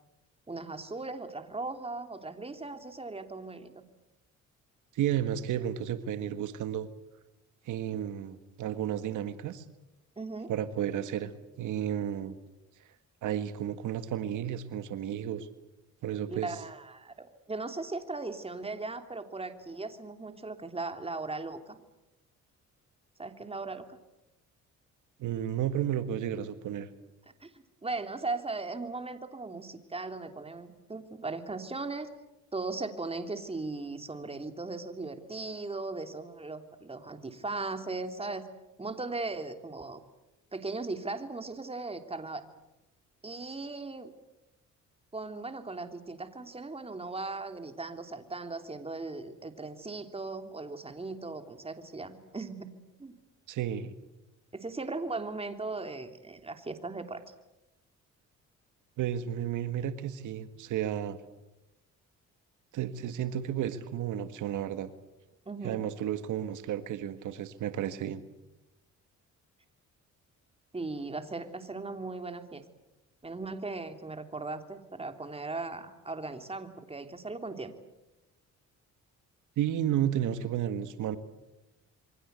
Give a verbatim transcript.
unas azules, otras rojas, otras grises, así se vería todo muy lindo. Sí, además que de pronto se pueden ir buscando em, algunas dinámicas Ujú. para poder hacer em, ahí como con las familias, con los amigos. Por eso pues, Claro. Yo no sé si es tradición de allá, pero por aquí hacemos mucho lo que es la, la hora loca. ¿Sabes qué es la hora loca? mm, no, pero me lo puedo llegar a suponer. Bueno, o sea, es es un momento como musical donde ponen uf, varias canciones, todos se ponen que si sombreritos de esos divertidos, de esos los, los antifaces, ¿sabes? Un montón de como pequeños disfraces como si fuese carnaval. Y con, bueno, con las distintas canciones, bueno, uno va gritando, saltando, haciendo el, el trencito o el gusanito o como sea que se llame. Sí, Ese siempre es un buen momento de- en las fiestas de por aquí. pues mi- mi- mira que sí, o sea, te- sí siento que puede ser como una opción, la verdad. Y además Ujú. tú lo ves como más claro que yo, entonces me parece bien. Sí, va a ser, va a ser una muy buena fiesta. Menos mal que, que me recordaste para poner a, a organizarnos, porque hay que hacerlo con tiempo. Y no tenemos que ponernos manos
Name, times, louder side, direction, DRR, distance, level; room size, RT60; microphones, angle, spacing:
voice 1, 0.5-3.8 10.2-10.5 16.3-21.8 23.2-24.0 27.4-32.1 32.5-38.5 38.8-40.0 40.5-42.4 43.2-44.1 45.1-52.7 53.0-53.1 54.5-57.2 65.5-65.8 70.7-72.6 73.2-77.7, right 3 dB, 20° right, 7 dB, 3.1 m, -38 dB
voice 2, 4.9-6.9 7.7-9.6 10.5-11.3 11.6-12.4 13.2-15.5 16.0-16.6 25.2-26.9 53.5-53.9 59.0-61.2 62.7-64.9 65.6-68.2 79.6-81.2, right 10 dB, 80° right, 10 dB, 1.8 m, -32 dB
27.5 x 24.0 x 8.3 m, 0.95 s
cardioid pair, 90°, 30 cm